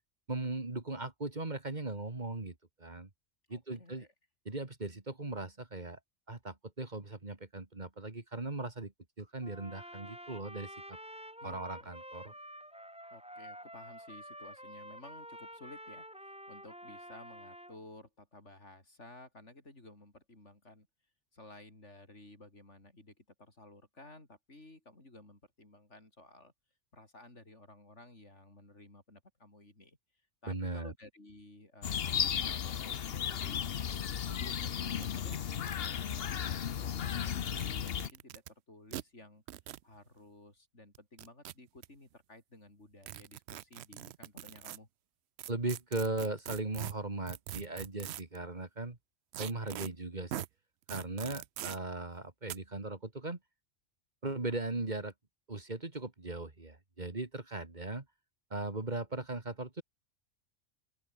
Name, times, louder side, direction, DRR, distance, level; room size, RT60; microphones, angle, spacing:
voice 1, 0.3-3.1 3.5-4.1 4.5-6.0 6.3-8.9 9.2-11.0 11.4-12.3 30.5-30.9 45.5-49.0 49.4-50.4 50.9-53.4 54.2-55.1 55.5-58.0 58.5-59.8, right 2 dB, 40° right, 2.4 m, -38 dB
voice 2, 3.5-4.1 11.4-11.9 12.2-12.4 13.1-20.9 21.3-26.5 26.9-30.0 30.4-33.6 34.2-39.4 39.8-44.9, left 2 dB, 75° left, 5.9 m, -55 dB
Trumpet, 9.4-17.8, equal, 5° right, 2.1 m, -49 dB
sound 1, 31.8-38.1, left 8 dB, 60° left, 1.0 m, -35 dB
sound 2, 34.2-34.3 34.5-34.6 35.0-35.1 35.3-36.8 37.4-38.5 38.9-39.0 39.5-39.8 40.9-41.9 43.0-44.8 45.4-48.4 49.3-49.9 50.3-50.5 50.9-51.8 52.5-52.6, right 13 dB, 70° right, 0.8 m, -43 dB
open air
omnidirectional pair, 1.2 m